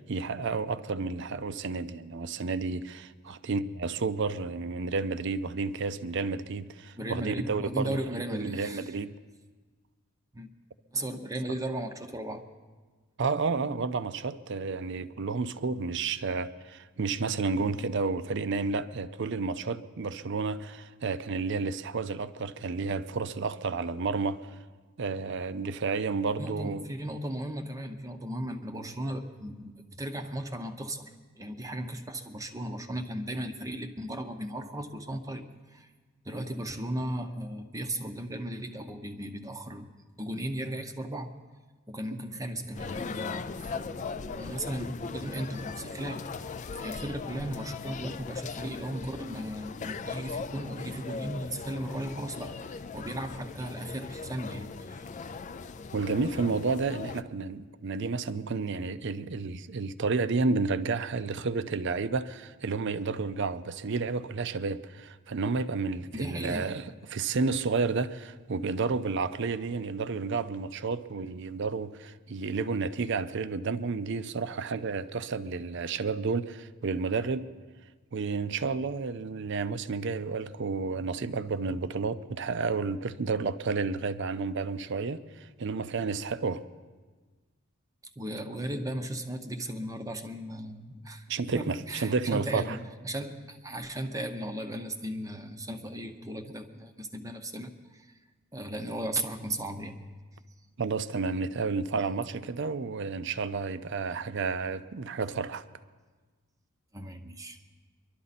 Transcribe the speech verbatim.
يحققوا اكتر من اللي حققوه السنه دي. يعني هو السنه دي واخدين سوبر من ريال مدريد، واخدين كاس من ريال مدريد، من ريال واخدين مدريد الدوري واخدين برضه دوري من ريال من مدريد. ريال مدريد. مم. بس هو ريال مدريد اربع ماتشات ورا بعض. اه اه اه اربع ماتشات، آه، يعني كلهم سكور، مش آه، مش مثلا جون كده والفريق نايم، لا، آه، طول الماتشات برشلونة آه، كان ليها الاستحواذ الاكتر، كان ليها الفرص الاخطر على المرمى، آه، دفاعيا في برضو. نقطة في في نقطة مهمة كمان في نقطة مهمة إن برشلونة بترجع في ماتش بعد ما بتخسر. يعني دي حاجة ما كانتش بتحصل في برشلونة. برشلونة كان دايما الفريق اللي مجرد ما بينهار خلاص كل سنة وأنت طيب. دلوقتي برشلونة آه، بيخسر قدام ريال مدريد أو بي- بي- بيتأخر بجونين يرجع يكسب أربعة، وكان ممكن خامس كمان. مثلا قدام انتر نفس الكلام. هي الفكرة كلها إن برشلونة دلوقتي مبقاش الفريق اللي هو مجرد ما تيجي في الجون أو تيجي في الجونين تستلم الراية خلاص، لا، هو بيلعب حتى لآخر ثانية يعني. والجميل في الموضوع ده ان احنا كنا كنا دي مثلا ممكن يعني ال ال الطريقه دي بنرجعها لخبره اللعيبه اللي هم يقدروا يرجعوا، بس دي لعيبه كلها شباب، فان هم يبقى من في دي حقيقة. ال- في السن الصغير ده وبيقدروا بالعقليه دي يعني يقدروا يرجعوا بالماتشات ويقدروا يقلبوا النتيجه على الفريق اللي قدامهم. دي بصراحه حاجه تحسب للشباب دول وللمدرب. وان شاء الله الموسم الجاي يبقى لكم نصيب اكبر من البطولات وتحققوا دوري الابطال اللي غايب عنهم بقالهم شويه، لان هم فعلا يستحقوها و- ويا ريت بقى مانشستر يونايتد يكسب النهارده عشان عشان تكمل عشان تكمل عشان الفرحه. تقابلنا عشان عشان تقابلنا والله بقالنا سنين آه، سنة في أي بطولة كده بنسند بيها نفسنا. آه، لأن الوضع الصراحة كان صعب يعني. خلاص تمام، نتقابل نتفرج على الماتش كده وان شاء الله يبقى حاجه حاجه تفرحك. تمام ماشي.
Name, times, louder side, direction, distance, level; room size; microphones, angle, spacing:
voice 1, 0.0-9.1 11.5-11.6 13.2-24.6 25.0-26.8 42.1-42.2 55.9-77.5 78.1-86.6 91.3-92.8 100.8-105.6, right 4 dB, 55° right, 0.5 m, -31 dB
voice 2, 7.0-9.0 10.3-10.5 10.9-12.5 17.5-17.7 26.4-35.4 35.7-35.9 36.2-39.9 40.2-41.4 41.9-43.4 43.7-46.5 46.8-55.1 66.1-66.8 88.2-91.3 91.5-98.2 98.5-100.2 106.9-107.6, right 1 dB, 15° right, 0.7 m, -36 dB
sound 1, 42.7-57.2, left 4 dB, 35° left, 0.3 m, -39 dB
23.0 x 12.0 x 4.1 m
head